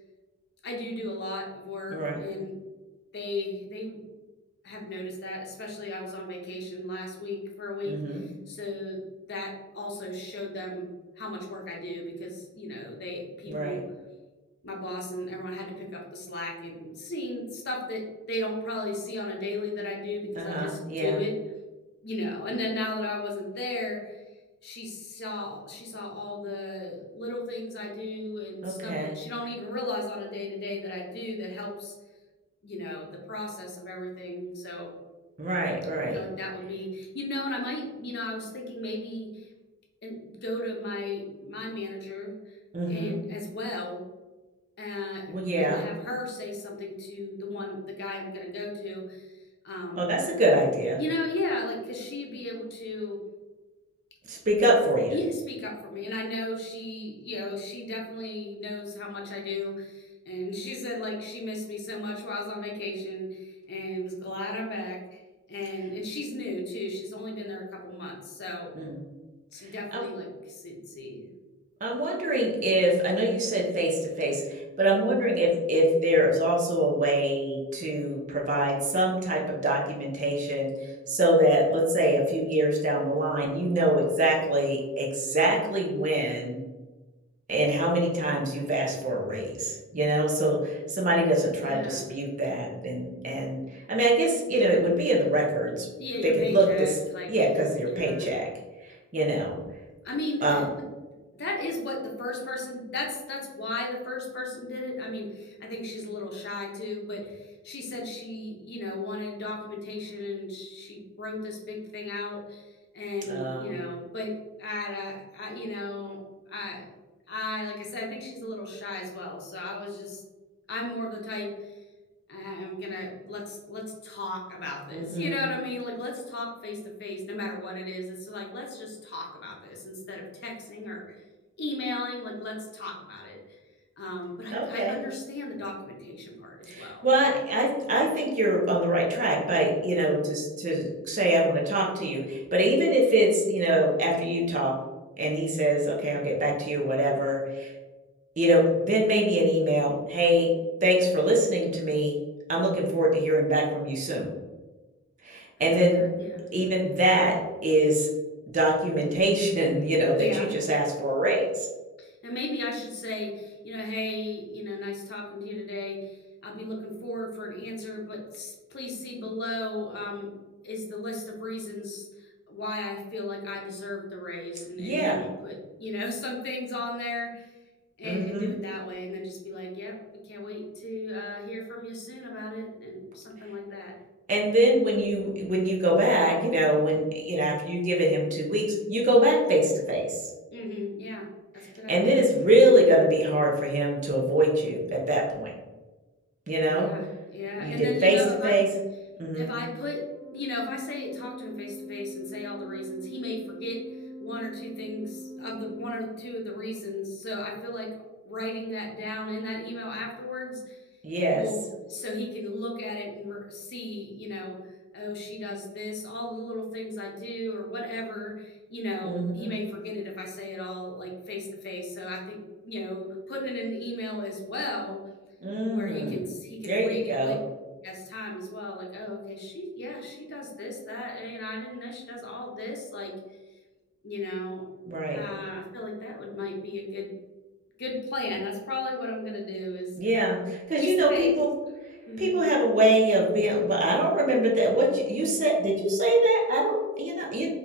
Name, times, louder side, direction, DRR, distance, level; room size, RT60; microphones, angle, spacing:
voice 1, 0.6-2.6 3.1-4.0 4.6-13.8 14.6-18.0 18.3-21.3 22.0-24.2 24.6-31.9 32.6-34.9 36.1-39.5 40.0-42.6 42.9-44.0 44.8-45.2 45.6-50.1 51.0-53.2 55.1-65.2 65.5-68.7 69.5-71.3 91.6-92.1 96.0-97.3 97.8-98.3 100.0-100.7 101.3-112.6 112.9-114.3 114.6-116.2 116.5-116.8 117.3-120.2 120.7-121.8 122.3-131.2 131.6-133.6 134.0-137.3 155.6-156.7 160.2-160.5 162.0-170.3 170.6-175.2 175.4-177.6 178.0-180.0 180.2-183.9 190.5-191.3 191.6-192.2 196.7-198.6 199.3-200.0 200.3-207.9 208.2-210.8 211.3-225.0 225.7-227.3 227.8-233.4 234.0-234.6 235.1-237.1 237.8-239.9 240.8-241.4 242.0-242.4, left 1 dB, 50° left, 0 dB, 0.8 m, -35 dB
voice 2, 1.9-2.2 7.9-8.2 13.5-13.8 20.4-21.1 28.6-29.1 35.4-36.2 42.7-43.2 45.3-45.8 50.0-51.0 54.3-55.1 68.7-69.0 69.9-70.0 71.8-86.6 87.5-93.6 93.9-95.9 96.5-96.7 97.3-98.4 99.1-99.5 100.4-100.7 113.3-113.7 124.9-125.4 134.5-135.0 136.7-144.7 145.2-147.7 148.4-150.5 150.8-152.1 152.5-154.3 155.2-156.0 156.5-157.3 157.6-158.1 158.5-161.7 174.8-175.2 178.0-178.6 184.3-190.3 191.9-195.5 196.5-196.9 197.6-198.2 198.4-198.7 199.2-199.5 211.0-211.4 219.0-219.5 225.4-226.2 226.7-227.4 234.9-235.2 240.0-241.5 242.2-247.5, right 1 dB, 35° right, -2 dB, 0.7 m, -24 dB
Organ, 200.1-206.6, equal, 80° left, 0.8 m, -43 dB
4.6 x 2.8 x 2.7 m, 1.2 s
head